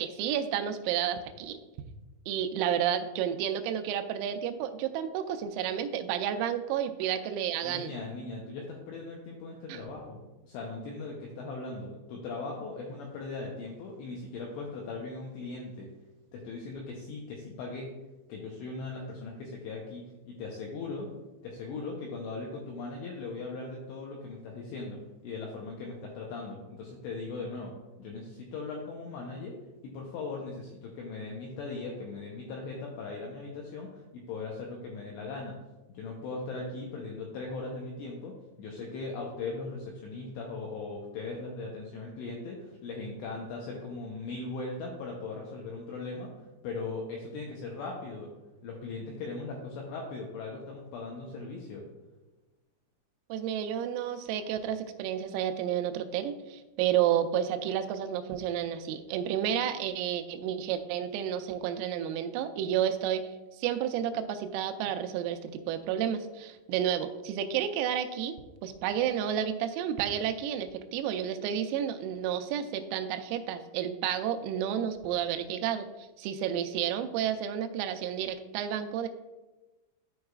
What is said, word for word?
que sí están hospedadas aquí. Y la verdad, yo entiendo que no quiera perder el tiempo. Yo tampoco, sinceramente. Vaya al banco y pida que le hagan. Niña, niña, tú ya estás perdiendo el tiempo en este trabajo. O sea, no entiendo de qué estás hablando. Tu trabajo es una pérdida de tiempo y ni siquiera puedes tratar bien a un cliente. Te estoy diciendo que sí, que sí pagué, que yo soy una de las personas que se queda aquí y te aseguro, te aseguro que cuando hable con tu manager le voy a hablar de todo lo que me estás diciendo y de la forma en que me estás tratando. Entonces te digo de nuevo, yo necesito hablar con un manager y por favor necesito que me den mi estadía, que me den mi tarjeta para ir a mi habitación y poder hacer lo que me dé la gana. Yo no puedo estar aquí perdiendo tres horas de mi tiempo. Yo sé que a ustedes los recepcionistas o, o ustedes los de atención al cliente les encanta hacer como mil vueltas para poder resolver un problema, pero eso tiene que ser rápido. Los clientes queremos las cosas rápido, por algo estamos pagando un servicio. Pues mire, yo no sé qué otras experiencias haya tenido en otro hotel, pero pues aquí las cosas no funcionan así. En primera, eh, mi gerente no se encuentra en el momento y yo estoy cien por ciento capacitada para resolver este tipo de problemas. De nuevo, si se quiere quedar aquí, pues pague de nuevo la habitación, páguela aquí en efectivo. Yo le estoy diciendo, no se aceptan tarjetas, el pago no nos pudo haber llegado. Si se lo hicieron, puede hacer una aclaración directa al banco de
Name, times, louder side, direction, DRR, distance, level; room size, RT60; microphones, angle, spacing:
voice 1, 0.0-1.6 2.3-7.9 9.7-9.8 53.3-63.2 63.6-68.3 68.6-79.1, right 9 dB, 90° right, 8 dB, 3.3 m, -31 dB
voice 2, 7.6-15.9 16.3-17.9 18.3-21.1 21.4-29.6 29.8-35.6 35.9-46.3 46.6-48.3 48.6-51.8, left 3 dB, 90° left, -1 dB, 2.5 m, -39 dB
13.0 x 4.7 x 2.3 m, 1.1 s
omnidirectional pair, 5.9 m